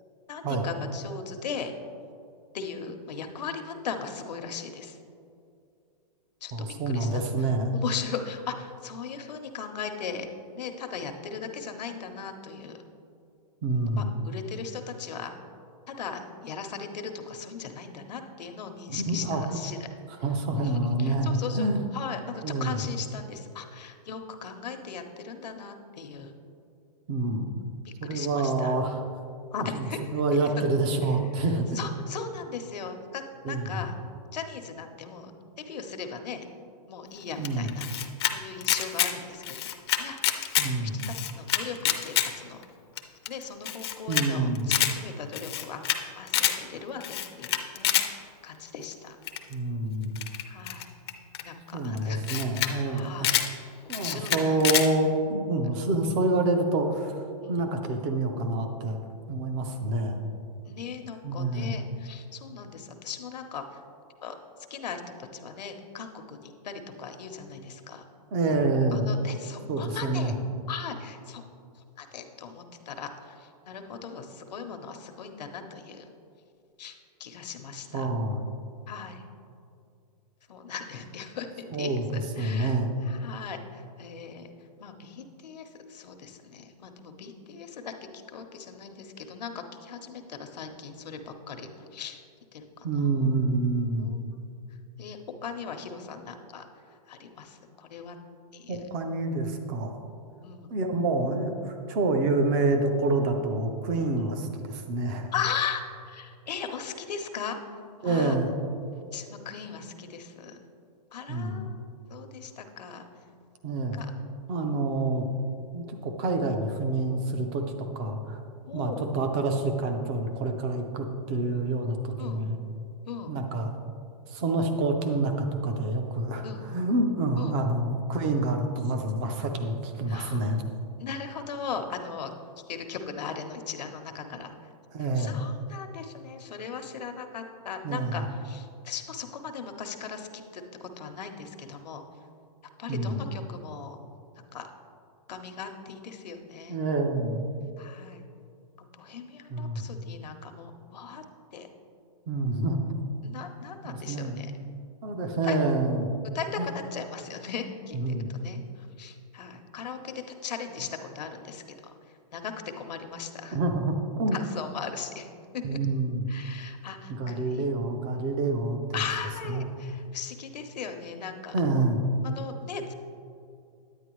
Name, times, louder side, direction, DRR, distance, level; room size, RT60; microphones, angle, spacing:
voice 1, 0.3-1.7 2.5-5.0 6.4-7.5 7.8-10.3 10.5-12.8 13.9-15.3 15.9-19.8 20.6-21.7 21.9-26.3 27.8-28.7 29.5-30.0 30.4-30.5 31.4-31.5 31.7-33.9 34.3-35.3 35.6-36.4 36.9-39.4 40.0-40.4 40.7-42.6 43.3-44.5 44.8-48.0 48.4-49.2 50.5-50.9 51.4-52.2 52.6-54.6 57.4-57.6 60.6-63.8 64.2-64.3 64.7-68.1 68.9-70.3 70.7-71.4 72.0-76.1 76.8-76.9 77.2-78.1 78.9-79.2 80.5-84.5 84.8-92.2 92.5-93.3 94.0-94.2 95.0-96.6 97.1-98.2 98.5-98.8 100.4-100.7 105.3-107.6 108.0-108.4 109.1-110.6 111.1-111.7 112.1-113.0 113.9-114.1 118.7-119.1 122.2-122.4 123.1-123.3 126.4-126.6 127.4-127.6 130.1-130.4 131.0-132.3 132.7-134.5 135.1-142.0 142.8-144.0 144.5-144.7 145.3-146.8 147.8-148.2 148.8-151.2 151.5-151.7 153.2-154.5 155.1-155.6 156.3-158.2 158.4-161.9 162.3-163.6 164.3-165.3 165.5-165.8 166.3-167.7 168.9-171.6 172.2-172.9, left 6 dB, 85° left, 6 dB, 0.9 m, -38 dB
voice 2, 6.5-7.7 13.6-14.2 18.9-19.4 20.2-21.8 22.4-22.9 27.1-27.5 28.0-29.0 29.7-31.8 33.4-33.8 37.4-37.7 40.6-41.1 44.1-44.8 49.5-50.1 51.7-53.3 53.9-57.2 57.5-59.0 59.3-60.3 61.2-61.7 68.3-69.1 69.7-70.3 77.9-78.5 81.7-82.9 92.8-94.2 98.7-100.0 100.7-105.3 108.0-108.5 111.3-111.7 113.6-114.0 114.5-115.3 115.7-118.4 118.7-122.6 123.3-123.7 124.3-130.6 134.3-134.4 134.9-135.4 137.8-138.2 142.9-143.2 146.7-147.5 149.5-149.9 152.3-152.8 153.8-154.4 155.0-156.1 156.6-156.7 157.9-158.3 163.5-164.4 165.6-166.2 167.1-169.0 169.5-169.7 171.5-172.0, right 2 dB, 15° right, 5 dB, 0.4 m, -27 dB
Camera, 37.4-38.3 38.6-39.1 39.4-40.7 41.0-42.3 42.6-42.7 43.0-43.1 43.3-43.4 43.7-44.2 44.5-44.9 45.3-46.0 46.3-46.6 47.0-48.1 49.3-49.5 50.2-51.4 52.0-52.1 52.2-52.7 53.0-53.5 53.9-54.9, left 11 dB, 40° left, 0.5 m, -26 dB
9.6 x 9.2 x 3.1 m, 2.5 s
hypercardioid pair, 170°, 21 cm